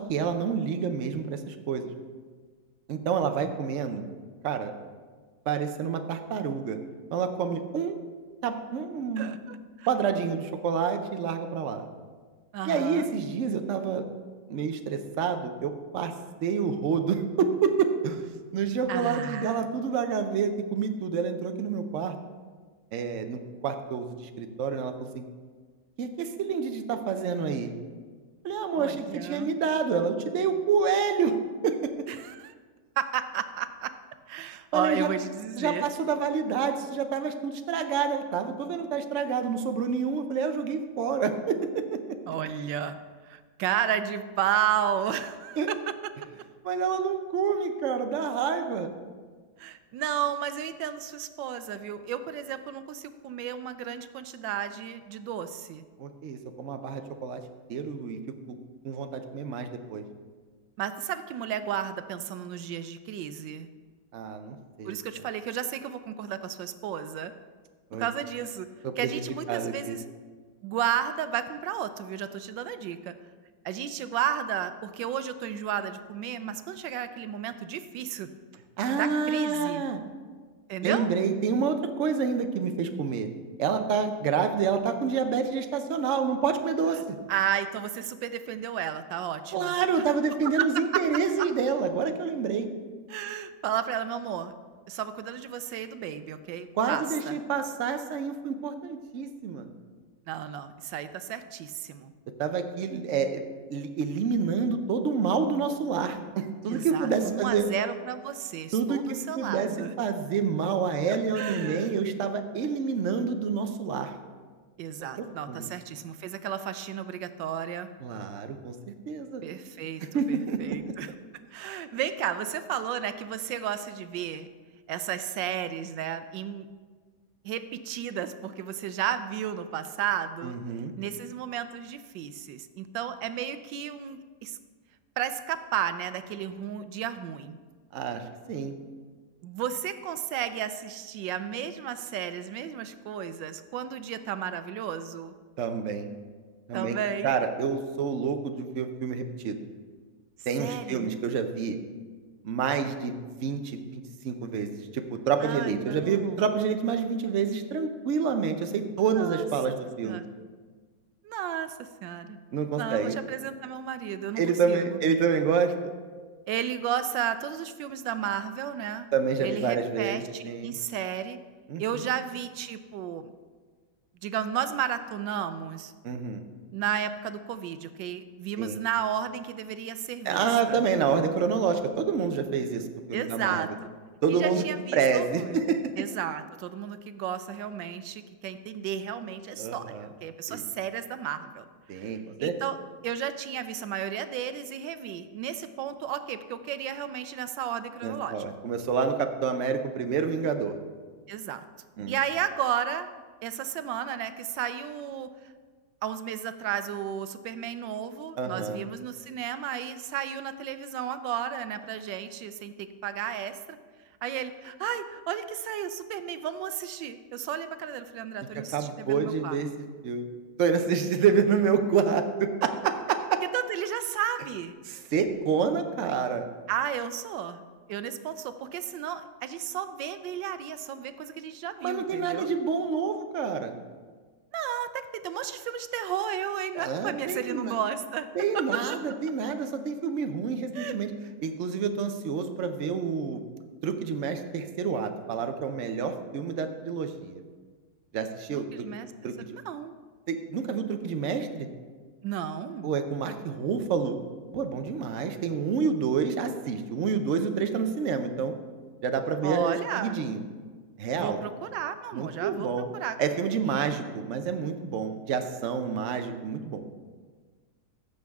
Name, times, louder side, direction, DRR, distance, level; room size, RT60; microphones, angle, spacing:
voice 1, 0.0-1.9 2.9-4.1 4.4-4.7 5.5-6.8 7.1-8.0 8.4-9.3 9.9-11.9 12.6-14.0 14.5-16.1 16.4-22.2 22.9-25.2 26.0-27.7 28.4-31.4 31.6-31.9 34.7-35.1 35.6-42.2 45.6-45.7 46.6-48.9 56.0-57.4 57.7-58.2 58.5-58.6 58.8-60.0 64.1-65.0 67.9-68.1 68.8-69.1 69.5-70.0 78.8-80.0 80.8-83.3 83.6-87.2 89.5-92.7 96.7-99.7 102.4-103.4 103.7-107.7 108.7-109.7 110.0-114.1 115.2-115.7 118.0-119.4 120.0-120.8 130.4-130.9 137.9-138.2 138.5-138.8 145.6-146.1 146.7-147.0 147.2-149.6 150.5-151.8 152.4-160.2 162.5-163.2 164.4-165.9 169.1-170.8 171.7-172.1 176.0-176.4 178.6-178.8 180.2-183.7 184.2-184.6 184.9-186.0 189.6-190.1 190.5-190.6 191.9-192.6 198.0-200.7 202.0-202.1 208.4-208.9 218.7-219.7 220.0-220.3 220.6-223.4 224.9-226.4 231.8-233.7 236.7-237.7 238.3-241.1 241.4-243.4 243.8-247.4 248.1-248.7 249.2-249.3 250.3-251.7 252.8-254.2 254.5-258.5 259.0-260.4 261.0-261.4 262.1-262.9 263.2-266.9, right 6 dB, 60° right, 7 dB, 0.8 m, -28 dB
voice 2, 9.2-9.9 12.5-13.1 18.9-19.6 28.7-29.5 32.1-32.5 33.0-33.9 34.3-35.9 42.3-43.0 43.2-45.9 49.6-55.8 60.8-63.7 64.8-67.3 68.0-68.7 69.0-70.0 70.6-73.1 73.6-78.3 78.9-79.9 80.7-81.1 87.3-89.7 90.1-90.2 90.6-90.7 90.9-91.0 93.1-94.5 94.9-97.4 100.3-102.1 106.7-109.9 111.1-111.9 114.8-117.9 119.4-121.1 121.5-124.5 124.9-126.7 127.4-130.5 131.0-134.6 135.2-137.6 139.4-145.4 146.7-147.3 150.6-151.1 155.4-156.4 159.0-159.5 160.0-160.2 161.2-162.4 162.8-165.0 166.5-169.1 169.4-171.4 171.8-173.3 174.2-175.9 176.7-180.8 183.1-183.7 184.3-185.6 186.0-192.8 193.0-198.4 201.3-201.6 202.1-203.1 203.4-205.3 206.0-213.8 214.2-219.6 223.5-224.7 226.7-227.6 227.9-232.5 234.5-238.3 238.5-238.8 240.7-240.9 248.5-249.1 249.5-249.9 252.2-252.9 259.4-260.2 261.2-262.7 262.9-263.2, right 10 dB, 90° right, 12 dB, 1.3 m, -33 dB
15.0 x 6.6 x 3.5 m, 1.5 s
omnidirectional pair, 1.9 m